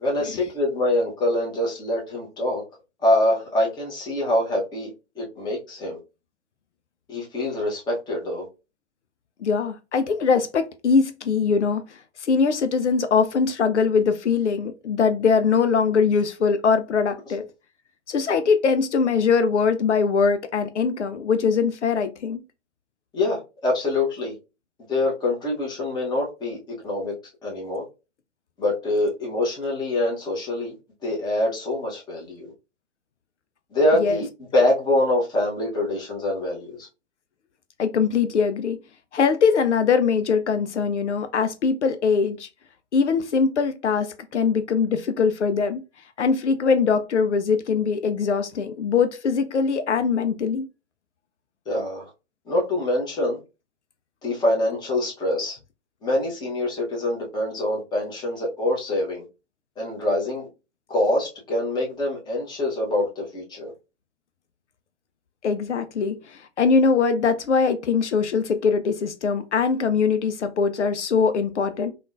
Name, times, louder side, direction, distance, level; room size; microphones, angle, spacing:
voice 1, 0.0-2.6 3.0-6.0 7.1-8.5 23.1-24.3 24.9-26.6 26.8-27.1 27.4-27.8 28.6-30.7 31.0-32.5 33.7-34.3 34.5-36.9 51.7-52.0 52.5-53.4 54.2-55.6 56.0-59.2 59.8-60.5 60.9-63.7, left 1 dB, 10° left, 0.9 m, -25 dB
voice 2, 9.4-11.8 12.2-17.5 18.1-22.4 34.0-34.2 37.8-38.8 39.1-42.5 42.9-45.8 46.2-50.7 65.4-71.9, left 5 dB, 80° left, 0.5 m, -22 dB
3.5 x 2.3 x 2.4 m
figure-of-eight pair, 120°, 35 cm